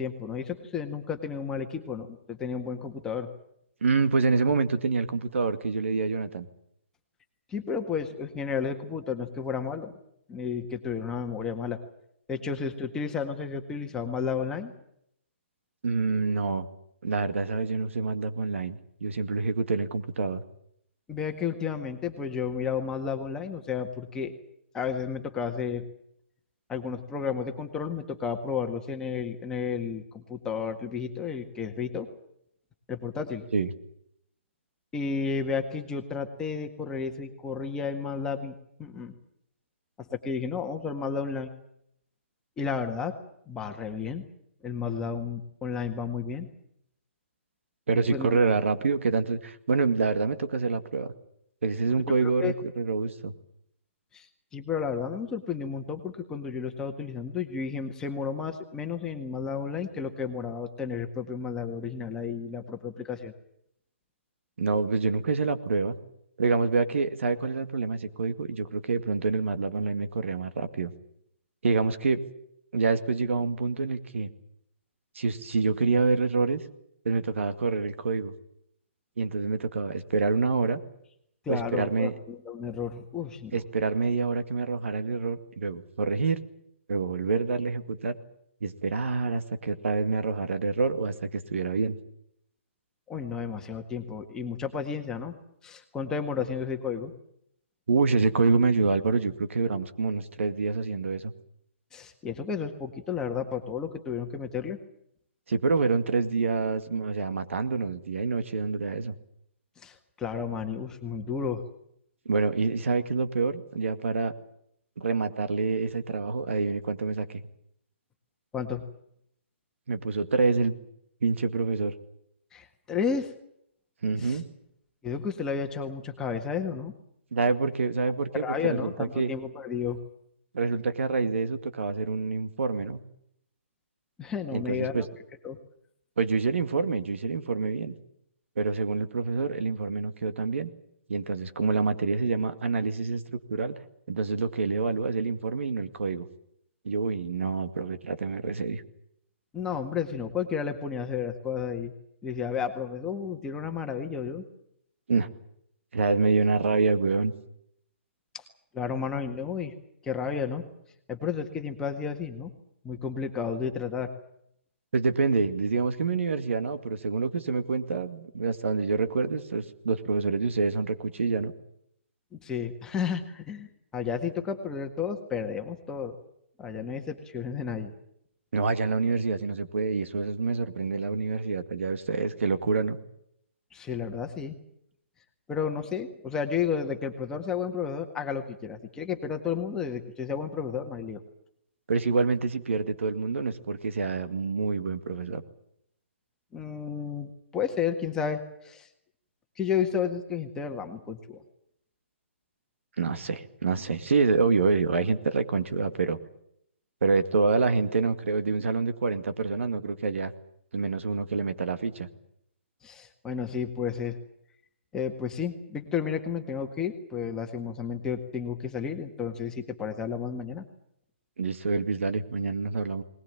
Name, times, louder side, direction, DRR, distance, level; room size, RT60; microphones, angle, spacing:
voice 1, 0.0-3.3 7.5-9.9 10.3-11.8 12.3-14.7 21.1-24.3 24.7-25.8 26.7-32.1 32.9-33.4 34.9-38.5 38.8-39.1 40.0-41.5 42.6-43.1 43.5-44.2 44.6-46.5 48.1-48.4 52.2-52.5 54.1-54.3 54.5-63.3 81.5-83.6 93.1-95.3 95.6-97.1 101.9-104.8 109.8-111.6 118.5-118.8 122.5-123.3 124.2-124.4 125.0-126.9 128.3-130.0 134.2-135.1 135.4-135.6 149.5-151.9 152.2-154.4 158.7-159.7 160.0-160.6 161.1-162.5 162.8-164.1 172.3-176.2 176.6-177.9 183.7-184.6 185.5-191.2 196.5-198.9 199.6-201.4 212.8-214.2 214.9-220.6, left 6 dB, 10° left, 5 dB, 1.7 m, -32 dB
voice 2, 3.8-6.5 15.8-16.7 17.0-20.4 33.5-33.7 47.9-51.1 51.6-53.3 64.6-66.0 66.4-70.9 71.6-72.2 72.7-74.3 75.2-76.6 77.0-78.3 79.2-80.8 81.5-82.1 83.5-86.4 86.9-88.2 88.6-92.0 97.9-101.3 105.5-109.1 112.3-114.3 115.0-117.4 119.9-120.7 121.2-121.9 124.0-124.4 127.3-129.3 130.5-133.0 134.5-135.1 136.2-137.9 138.6-140.7 141.1-143.2 143.5-143.7 144.1-146.3 146.8-148.8 155.1-155.3 155.9-157.3 164.9-171.5 178.5-183.0 191.9-195.4 203.0-206.2 207.0-210.3 210.7-212.1 221.4-223.0, right 4 dB, 80° right, 10 dB, 2.1 m, -27 dB
20.5 x 20.0 x 9.0 m, 0.72 s
hypercardioid pair, 165°, 7 cm